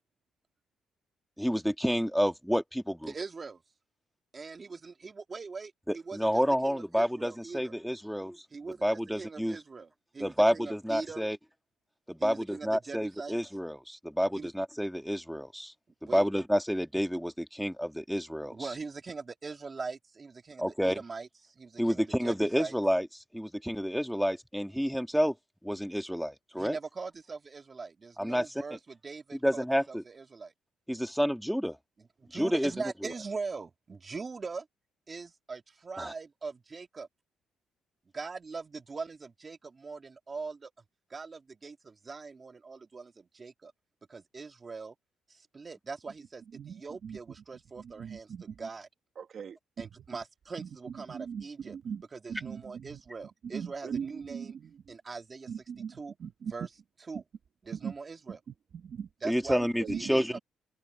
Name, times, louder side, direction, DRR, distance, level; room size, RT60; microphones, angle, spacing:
voice 1, 1.4-3.1 5.9-8.4 8.8-9.6 10.2-11.4 12.1-15.7 16.0-18.7 20.6-21.0 21.8-23.1 23.3-25.3 25.6-26.8 28.2-28.6 29.3-30.0 30.9-31.8 32.3-32.7 36.0-36.1 59.2-60.4, equal, ahead, 2.3 m, -29 dB
voice 2, 3.1-3.6 4.3-7.8 8.5-11.3 12.2-13.4 14.3-14.5 16.0-16.2 18.5-22.8 26.6-30.5 32.2-34.7 35.1-37.1 38.1-40.7 41.1-43.7 44.1-45.0 45.3-48.9 49.8-51.8 52.1-54.6 54.9-55.5 55.8-56.2 56.5-56.7 57.0-57.2 57.6-58.4 59.2-59.6 59.9-60.4, right 4 dB, 30° right, 2.4 m, -42 dB
voice 3, 46.5-47.2 48.0-48.7 49.2-49.6 50.6-50.7 51.1-52.0 52.3-53.0 53.5-54.8 55.5-56.5 57.7-57.9 58.7-59.1 59.5-60.1, right 7 dB, 50° right, 2.4 m, -40 dB
open air
cardioid pair, 100°, 0 cm